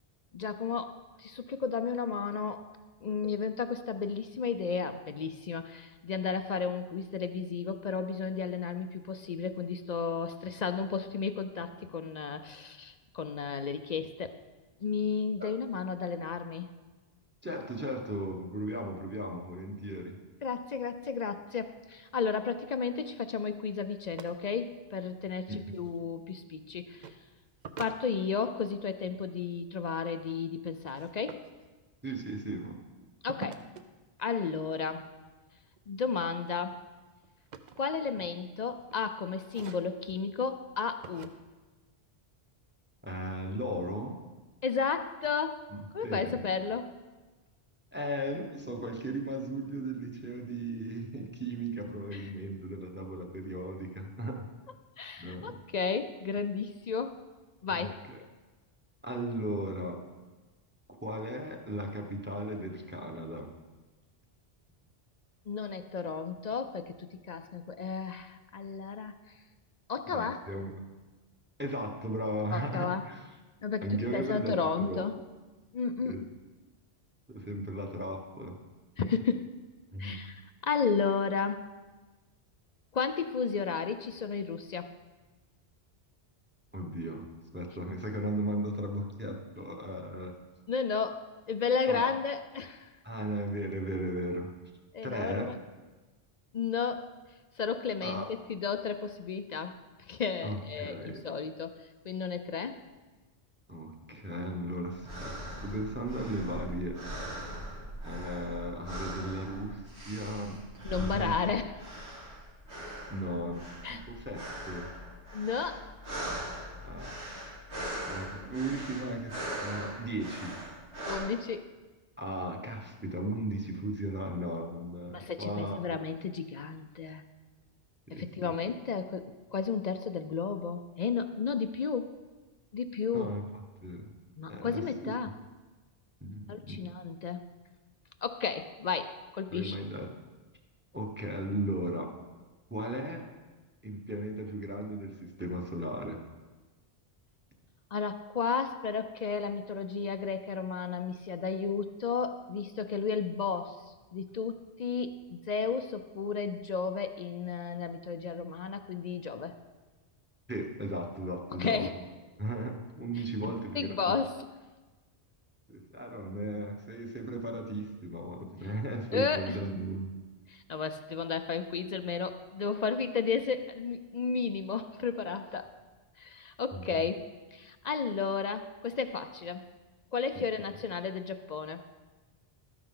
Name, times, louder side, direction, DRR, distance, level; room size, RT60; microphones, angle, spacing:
voice 1, 0.3-2.6 3.0-14.4 14.8-16.7 20.4-27.1 27.8-31.4 33.2-33.6 34.2-35.0 35.9-36.8 37.8-41.3 44.6-45.6 45.9-46.9 52.1-52.3 55.0-57.1 57.6-58.0 65.5-69.2 69.9-70.4 72.5-73.0 73.6-73.9 74.1-75.2 75.7-76.2 79.0-79.6 80.0-80.4 80.6-81.7 82.9-84.9 90.7-91.2 91.5-92.9 94.9-95.6 96.5-97.1 97.6-99.7 100.1-102.8 110.8-111.7 113.8-114.0 115.3-115.8 121.1-121.7 125.1-127.2 128.1-132.1 132.7-133.3 134.4-135.3 136.5-137.5 138.2-139.8 147.9-159.5 161.5-162.0 163.4-164.3 169.1-169.6 170.5-175.7 176.2-177.2 177.5-179.6 180.1-181.8, left 5 dB, 50° left, 9 dB, 0.5 m, -33 dB
voice 2, 17.4-20.1 25.5-25.7 32.0-32.8 43.0-44.2 45.7-46.5 47.9-54.5 55.2-55.6 57.7-58.2 59.0-60.0 61.0-63.5 70.1-70.7 71.6-73.3 73.8-75.1 76.0-76.2 77.3-78.6 79.9-80.2 86.7-87.3 87.5-90.3 91.9-92.2 93.0-94.5 95.0-95.5 98.0-98.3 100.4-101.2 103.7-107.0 108.0-110.6 111.0-111.3 113.1-114.9 116.8-117.4 118.1-120.6 122.2-125.8 128.1-128.5 133.1-133.5 133.8-134.1 134.5-135.3 136.2-136.9 139.5-140.1 140.9-142.1 142.7-143.3 143.8-146.2 160.5-161.9 162.4-164.2 165.7-170.1 176.7-176.8, right 1 dB, 10° right, 2 dB, 1.0 m, -36 dB
sound 1, 24.1-24.3 25.6-26.1 27.0-27.2 27.6-28.6 30.8-31.5 33.3-33.9 35.8-36.1 36.5-38.4 38.8-39.0 39.4-40.1 41.0-41.3, right 6 dB, 50° right, 0.6 m, -46 dB
sound 2, 104.8-121.2, right 1 dB, 85° right, 2.8 m, -41 dB
12.5 x 9.5 x 3.8 m, 1.2 s
omnidirectional pair, 1.1 m